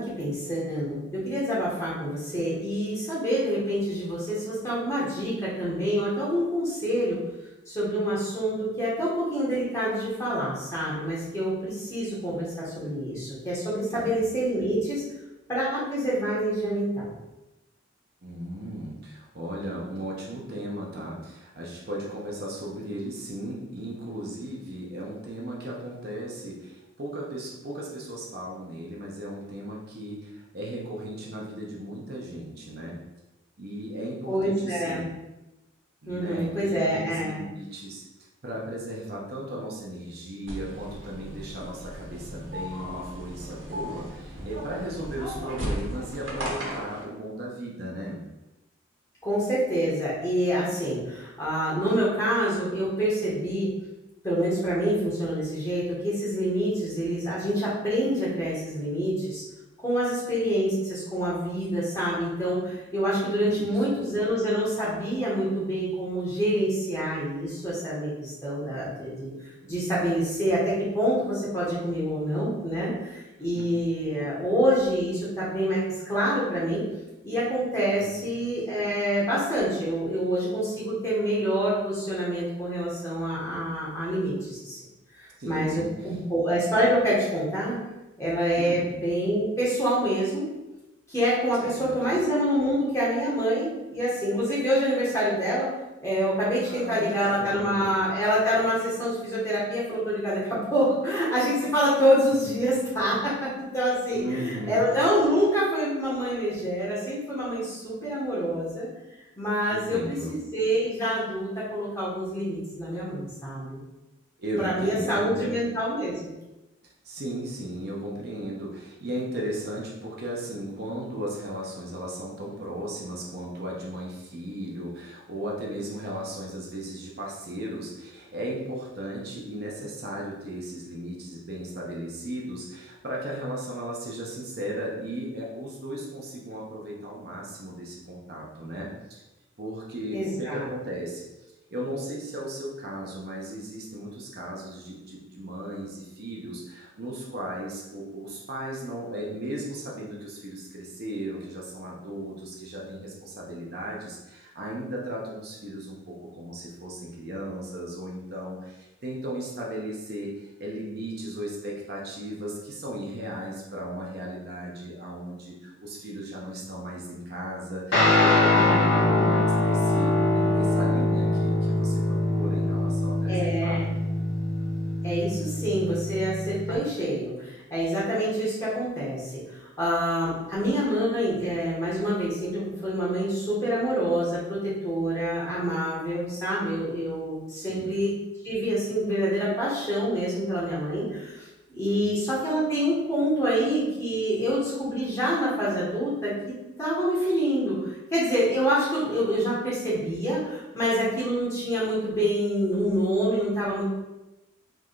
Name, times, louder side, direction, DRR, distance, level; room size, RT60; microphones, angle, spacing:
voice 1, 0.0-7.2 7.7-15.0 15.5-17.1 34.3-35.0 36.0-37.4 49.2-53.7 54.2-59.4 59.8-69.3 69.7-76.8 77.2-84.8 85.2-87.8 88.2-90.4 91.1-95.7 96.0-108.9 109.4-113.8 114.6-116.3 140.1-140.7 168.5-169.3 173.3-173.9 175.0-179.4 179.8-188.1 188.4-196.3 196.8-203.8, equal, 15° left, -8 dB, 1.4 m, -26 dB
voice 2, 18.2-33.0 33.6-35.0 36.0-38.1 38.4-48.2 63.4-64.1 69.6-69.8 73.5-73.6 77.9-78.3 85.4-85.9 88.6-88.9 91.6-92.1 96.6-98.0 104.1-104.9 109.7-110.3 114.4-115.6 117.0-139.2 139.6-141.3 141.7-173.8 187.6-188.0 191.8-192.0, right 1 dB, 55° right, -3 dB, 0.8 m, -36 dB
sound 1, 40.5-47.0, equal, 85° right, 1.2 m, -36 dB
Guitar, 167.9-176.7, left 2 dB, 75° left, 1.1 m, -23 dB
4.7 x 3.6 x 2.5 m, 1.0 s
head